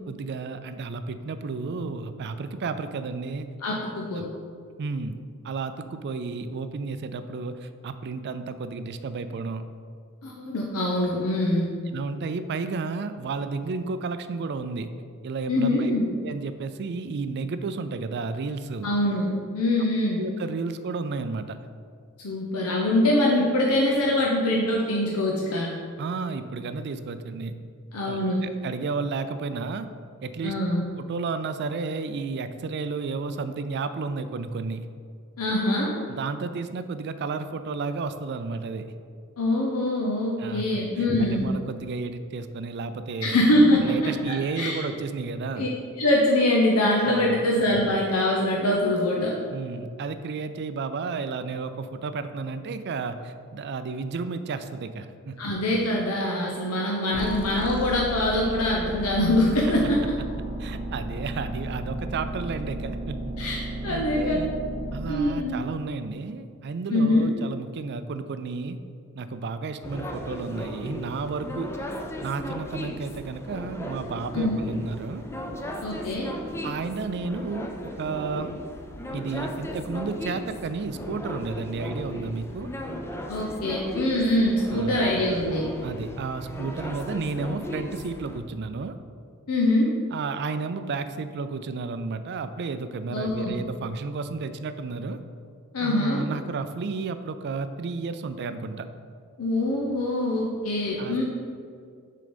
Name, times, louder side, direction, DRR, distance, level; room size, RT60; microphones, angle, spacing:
voice 1, 0.1-3.5 4.2-4.3 4.8-5.2 5.4-9.6 11.9-14.9 15.2-15.9 16.2-18.9 20.2-21.6 26.0-27.5 28.0-29.9 30.2-30.5 31.0-34.8 36.1-38.9 40.4-43.4 43.8-45.7 47.1-47.3 49.5-55.3 60.6-63.2 63.8-64.5 64.9-68.8 69.2-71.7 72.2-75.2 76.6-78.5 79.1-82.7 84.7-85.0 85.8-88.9 90.1-95.2 95.8-98.9 101.0-101.2, right 4 dB, 50° right, 10 dB, 0.4 m, -32 dB
voice 2, 3.6-4.2 10.2-11.7 15.5-16.0 18.8-19.3 19.5-20.2 22.2-25.7 27.9-28.4 30.4-30.8 35.4-35.9 39.4-41.5 43.2-43.8 44.3-44.8 45.6-45.7 46.0-49.3 55.4-60.0 63.4-63.6 63.8-64.4 65.1-65.6 66.9-67.3 74.3-74.6 75.8-76.3 83.3-85.7 89.5-89.9 93.1-93.5 95.7-96.2 99.4-101.2, left 1 dB, 80° left, -2 dB, 0.8 m, -23 dB
sound 1, 57.1-65.1, right 1 dB, 10° right, 0.9 m, -33 dB
sound 2, 69.8-88.4, equal, 10° left, 0.4 m, -36 dB
6.8 x 3.8 x 5.2 m, 2.2 s
head